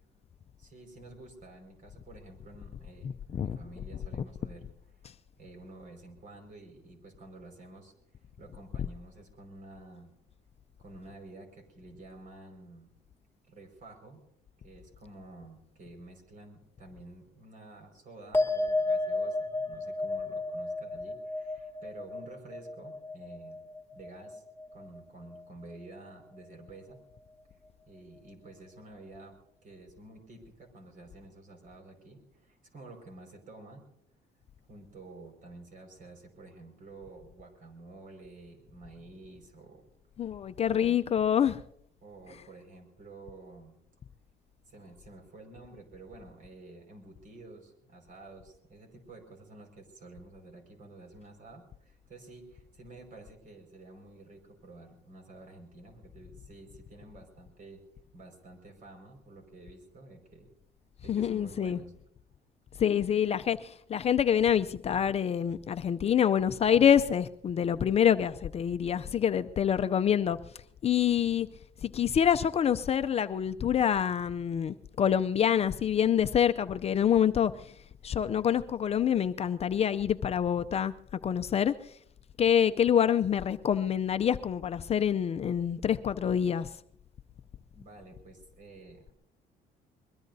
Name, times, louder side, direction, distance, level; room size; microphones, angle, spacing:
voice 1, 0.6-4.7 5.4-7.9 8.4-10.1 10.8-12.9 13.5-14.2 14.6-23.6 23.9-24.4 24.7-27.0 27.5-27.6 27.9-33.8 34.7-39.9 40.6-41.0 42.0-43.8 44.7-57.8 58.1-60.5 61.0-61.9 87.7-89.1, right 2 dB, 50° right, 5.3 m, -50 dB
voice 2, 3.0-3.5 40.2-41.6 61.1-61.8 62.8-70.4 70.8-71.5 71.8-77.7 78.0-80.9 81.2-81.7 82.4-86.7, left 9 dB, 40° left, 0.5 m, -26 dB
sound 1, 18.3-25.0 25.3-26.0, left 2 dB, 10° left, 2.1 m, -33 dB
23.0 x 22.0 x 2.7 m
cardioid pair, 110°, 17 cm